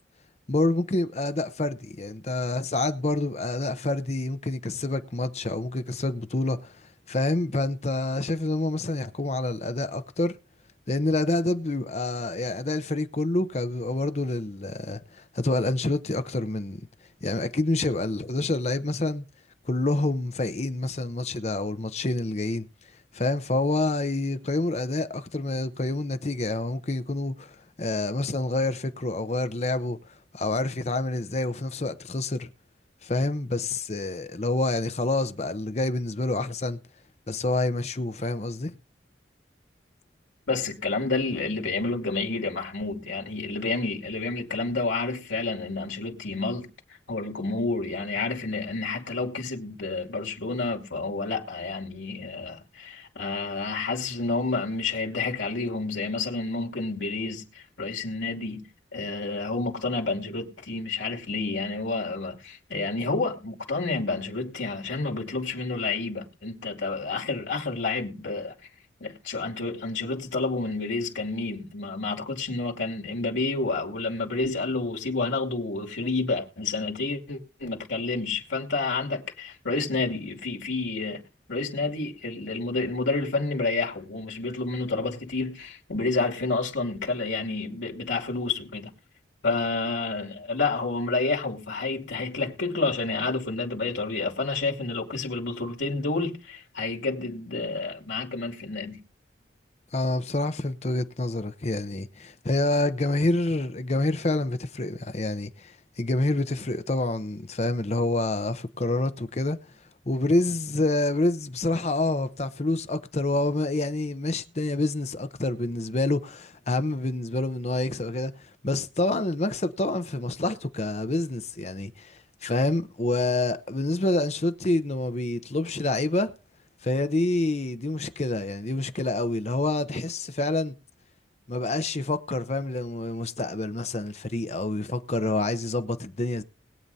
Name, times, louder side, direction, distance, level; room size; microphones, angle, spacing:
voice 1, 0.5-6.8 7.1-10.3 10.9-16.8 17.2-19.2 19.7-22.7 23.1-30.0 30.3-32.5 33.0-36.8 37.3-38.8 99.9-109.6 110.1-126.3 126.8-130.7 131.5-136.4, left 2 dB, 35° left, 0.7 m, -27 dB
voice 2, 40.5-46.7 47.1-68.5 69.0-81.2 81.5-88.9 89.4-99.0, left 3 dB, 90° left, 2.6 m, -29 dB
21.0 x 8.8 x 2.8 m
head